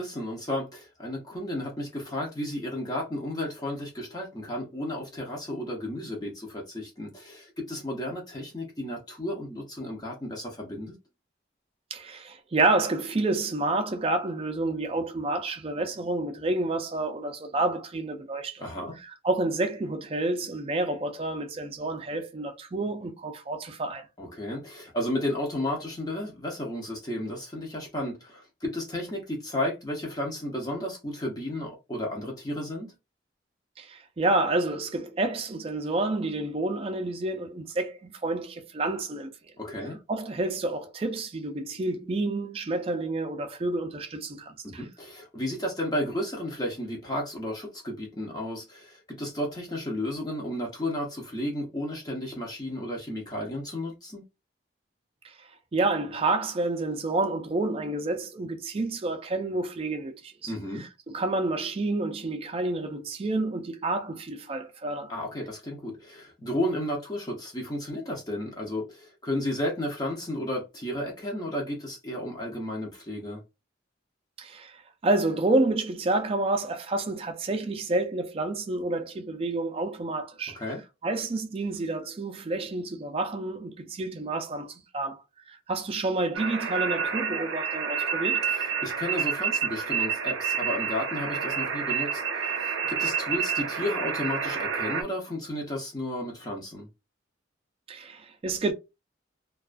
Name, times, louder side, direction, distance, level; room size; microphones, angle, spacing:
voice 1, 0.0-10.9 18.6-19.0 24.2-32.9 39.6-40.0 44.6-54.2 60.5-60.9 65.1-73.4 80.5-80.8 88.5-96.9, left 1 dB, 20° left, 0.5 m, -33 dB
voice 2, 11.9-18.6 19.0-24.1 33.8-39.3 40.1-44.8 55.2-65.1 74.4-80.6 81.0-85.2 85.5-88.5 97.9-98.7, right 2 dB, 30° right, 0.4 m, -29 dB
sound 1, 86.3-95.0, right 6 dB, 90° right, 0.5 m, -29 dB
2.3 x 2.2 x 2.4 m
head